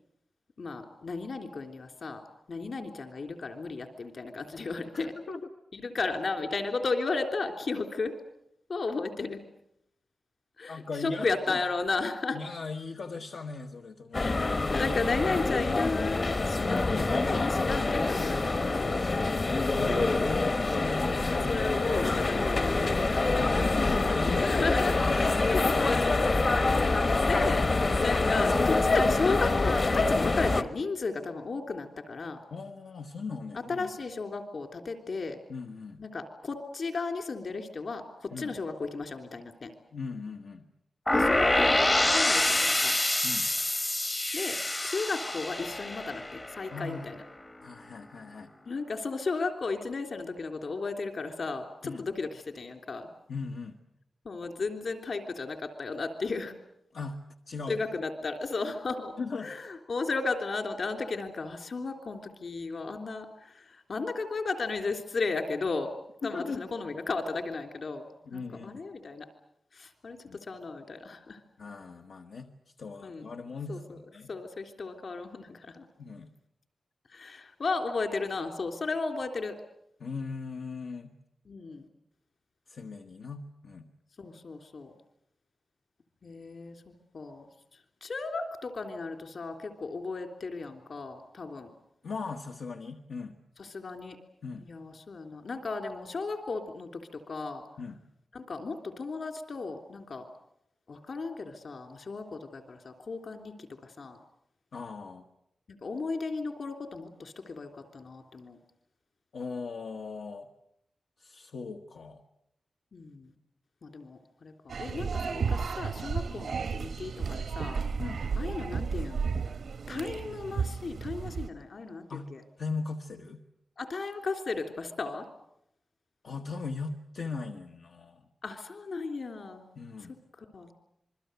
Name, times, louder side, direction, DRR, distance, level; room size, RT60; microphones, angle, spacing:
voice 1, 0.6-2.2 2.5-5.1 5.7-8.1 8.7-9.4 10.6-12.4 14.1-19.4 20.8-23.0 24.2-25.0 25.5-25.7 26.7-27.6 28.0-32.4 33.5-35.4 36.0-39.7 41.1-42.9 44.3-47.2 48.6-53.1 54.2-56.5 57.7-59.1 59.4-65.9 66.2-69.3 69.7-71.4 73.0-73.3 73.7-74.0 74.3-75.8 77.1-79.6 81.5-81.9 84.2-84.9 86.2-87.5 88.0-91.7 93.6-94.2 94.6-97.0 97.3-97.6 98.3-100.2 100.9-104.2 105.7-108.6 112.9-113.3 113.8-117.8 118.4-119.2 119.9-122.4 123.8-125.2 128.4-129.6 130.4-130.7, left 3 dB, 55° left, 6 dB, 3.3 m, -34 dB
voice 2, 4.9-5.4 10.7-11.6 12.3-14.5 19.7-21.0 23.3-26.0 32.5-33.9 35.5-36.0 38.3-38.5 39.9-40.7 43.2-43.5 46.7-47.1 47.6-48.5 51.8-52.0 53.3-53.8 56.9-57.8 59.2-59.5 66.2-66.6 68.2-68.8 70.2-70.4 71.6-72.5 72.8-74.3 76.0-76.3 80.0-81.1 82.7-83.9 92.0-93.4 94.4-94.7 97.8-98.0 104.7-105.2 109.3-110.5 111.2-112.2 118.0-118.2 122.1-122.3 122.6-123.4 126.2-128.2 129.8-130.2, left 4 dB, 75° left, 3 dB, 1.4 m, -39 dB
sound 1, 14.1-30.6, left 3 dB, 40° left, 1.2 m, -26 dB
supernova fx, 41.1-46.9, left 1 dB, 20° left, 0.9 m, -26 dB
sound 2, 114.7-121.5, right 5 dB, 75° right, 1.0 m, -33 dB
27.0 x 22.5 x 8.1 m, 0.79 s
wide cardioid pair, 175°, 0 cm